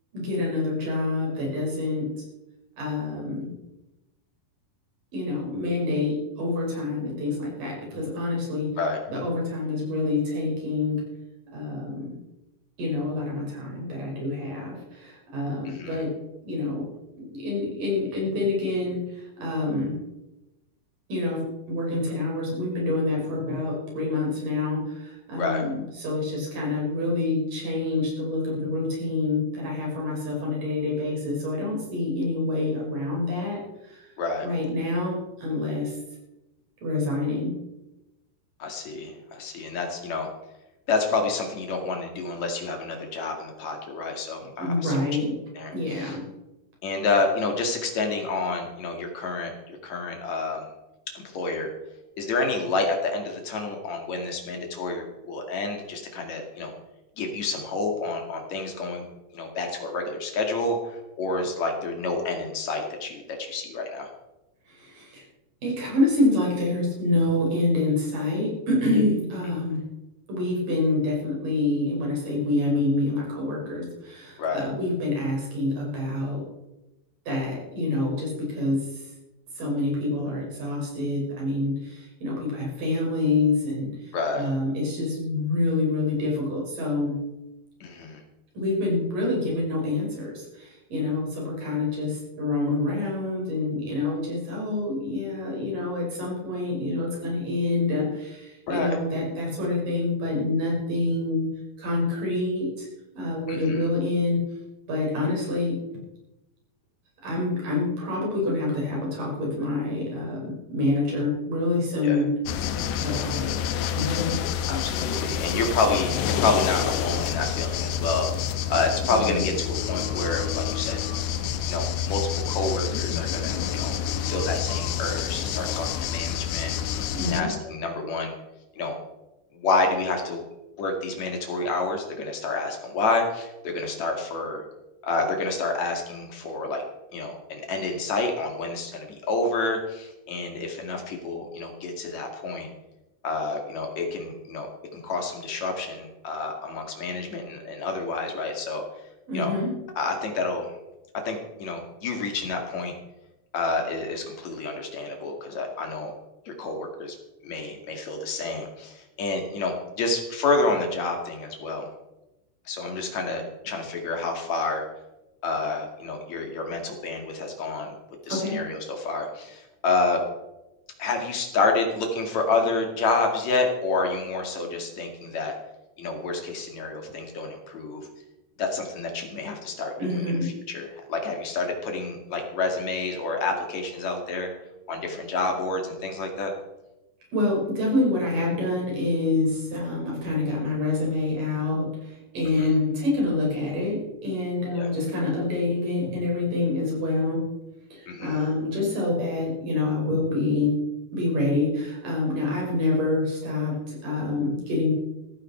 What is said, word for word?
get another job that doesn't, um, you know, mandate overtime and things like that. Because honestly, Right. the overtime is really taking, um, you know, a lot of my time that I do have. Um, Mhm. but you know, and and and then again, um, you know, working ten hours, we've been doing that for about three months now. Right. Um, so it's just kind of really changed the look of the routine that I have for myself on a day-to-day basis. So I don't see any way around that Right. right now unless resigning. I see. I see. And that's, you know, that's probably something you don't want to do unless you have another job in the pocket, right? So I I see what you Right. mean there. Yeah. And uh, you know, just extending on, you know, your current your current um employer, is there any light at the end of the tunnel on when this mandatory will end, just to kind of, you know, give you some hope on on things going, you know, back to a regular schedule? Or is like there no end in sight that you that you see right now? It kind of seems like there's no end in sight. Mhm. um, we've been definitely, when I say we, I mean me and my coworkers, Right. uh, we've been asking about that, you know, just because so many people are exhausted. I mean, you know, people have families and Right. um, it's just really, really difficult. So Hmm. we've been really given no answers, you know, so we're kind of just thrown around and, you know, just, oh, yeah, you know, at some point, you know, it's going to end, uh, you Right. know, that, that sort of thing, but nothing concrete uh, when it Hmm. will end. But honestly, I'm I'm probably gonna have to have a talk with my, um, manager really Yeah. soon about it. Because Absolutely. And you're probably you're probably not alone in that feeling as well. Uh, it's probably going to get to a point where, like you said, you know, multiple coworkers are going to, you know, feel that same urge to start talking to management and mhm, asking, number one, you know, why do we have to work these mandatory hours? They're going to start asking why. They're going to start for, uh, they're going to start asking for, like, you know, an end in sight on when this is going to be over. And if enough people, you know, get to that point, uh, you know, it can, you know, it can cause some disruption uh, amongst management and, and otherwise, right? So, you know, mhm, I I think that'll, I think, you know, you reaching that point uh, is, is completely understandable, because I, I know your coworkers may may feel the same. And you know, just further on the job thing as well. So I'm just kind of trying to figure out how far uh, you know, your your mental bandwidth has gone with this okay. scenario so far. Uh, have you started looking for other jobs yet, or are you more so just thinking that, you know, worst case scenario, if things don't improve, that's something that you may have to start doing in the Mhm. future? Like, have you started putting like resumes or applications out there on different job boards and things like that? Well, definitely what I have done is, um, I've kinda got my resume out Hmm. and taken a look at it and, Yeah. um, just kinda updating it and everything as well. Hmm. Um, just so that, you know, I will be be ready. Um, now I've never stopped, um, getting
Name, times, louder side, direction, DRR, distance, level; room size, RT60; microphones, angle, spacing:
voice 1, 0.1-2.1 2.8-3.5 5.1-8.7 9.1-11.0 11.5-12.1 12.8-16.1 16.4-16.9 17.3-20.0 21.1-34.1 34.4-36.0 36.8-37.5 44.6-45.4 45.7-46.2 64.7-65.2 65.6-69.8 70.3-76.4 77.3-79.1 79.6-87.2 88.6-101.5 101.8-102.9 103.2-104.4 104.8-105.8 107.2-112.3 113.0-113.5 114.0-114.4 119.1-119.5 127.1-127.5 149.3-149.7 168.3-168.6 180.0-180.5 187.3-197.5 197.9-200.8 201.1-204.9, left 2 dB, 50° right, -2 dB, 7.1 m, -27 dB
voice 2, 15.6-16.0 25.4-25.6 34.2-34.5 38.6-40.3 40.9-45.0 45.6-46.2 46.8-50.7 51.1-51.7 52.2-56.7 57.2-59.0 59.3-64.1 74.4-74.7 84.1-84.5 87.8-88.2 98.7-99.0 103.5-103.9 112.0-112.2 114.7-121.1 121.7-123.9 124.2-128.3 128.8-129.0 129.5-130.4 130.8-134.6 135.0-136.8 137.1-142.7 143.2-144.7 144.9-148.8 149.3-149.5 150.0-150.7 151.2-152.9 153.5-156.1 156.5-157.1 157.4-161.9 162.7-164.8 165.4-167.9 168.3-170.2 171.0-175.5 176.0-178.1 178.6-184.5 184.9-186.5 192.6-192.7 194.8-194.9 198.1-198.4, left 3 dB, 45° left, 3 dB, 3.0 m, -29 dB
sound 1, 112.5-127.4, left 9 dB, 80° left, 3.1 m, -28 dB
15.5 x 14.5 x 4.5 m, 0.98 s
omnidirectional pair, 5.0 m